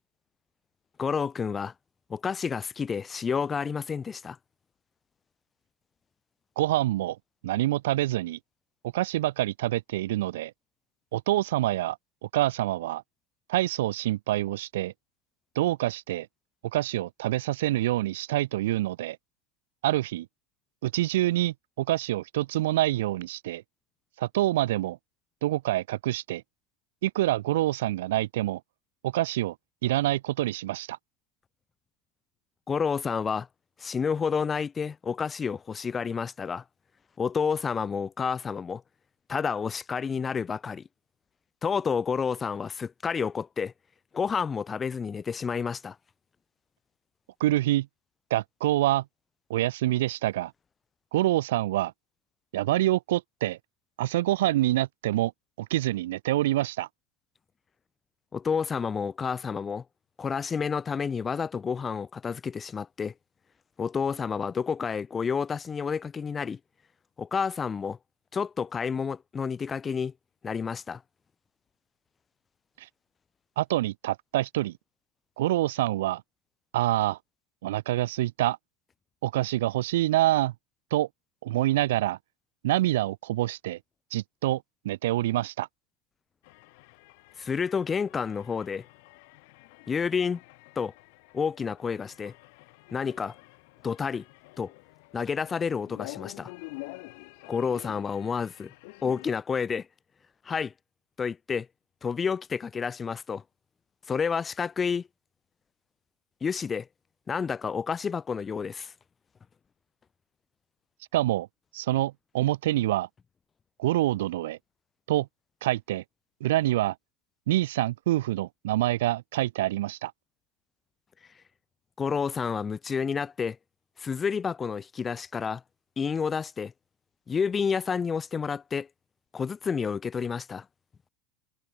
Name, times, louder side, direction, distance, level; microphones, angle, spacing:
voice 1, 1.0-1.7 2.1-4.4 32.7-33.5 33.8-36.6 37.2-38.8 39.3-40.8 41.6-43.7 44.1-46.0 58.3-59.8 60.2-63.1 63.8-66.6 67.2-68.0 68.3-70.1 70.4-71.0 87.4-88.8 89.9-90.4 90.8-90.9 91.3-92.3 92.9-93.4 93.8-94.2 94.6-94.7 95.1-96.5 97.5-98.7 99.0-99.9 100.5-100.7 101.2-101.7 102.0-103.4 104.1-105.1 106.4-106.9 107.3-108.9 122.0-123.6 124.0-125.6 126.0-126.7 127.3-128.9 129.3-130.6, left 6 dB, 20° left, 0.5 m, -30 dB
voice 2, 6.6-7.2 7.4-8.4 8.9-10.5 11.1-12.0 12.3-13.0 13.5-14.9 15.6-16.3 16.7-19.2 19.8-20.3 20.8-23.6 24.2-25.0 25.4-26.4 27.0-28.6 29.0-29.5 29.8-31.0 47.4-47.9 48.3-49.0 49.5-50.5 51.1-51.9 52.5-53.6 54.0-55.3 55.6-56.9 72.8-72.9 73.6-74.7 75.4-76.2 76.7-77.2 77.6-78.6 79.2-80.5 80.9-81.1 81.4-82.2 82.6-83.8 84.1-85.7 111.1-111.5 111.7-113.1 113.8-114.6 115.1-115.3 115.6-116.0 116.4-117.0 117.5-120.1, right 15 dB, 85° right, 2.0 m, -26 dB
sound 1, 86.4-99.4, left 27 dB, 70° left, 2.4 m, -48 dB
supercardioid pair, 125°, 0 cm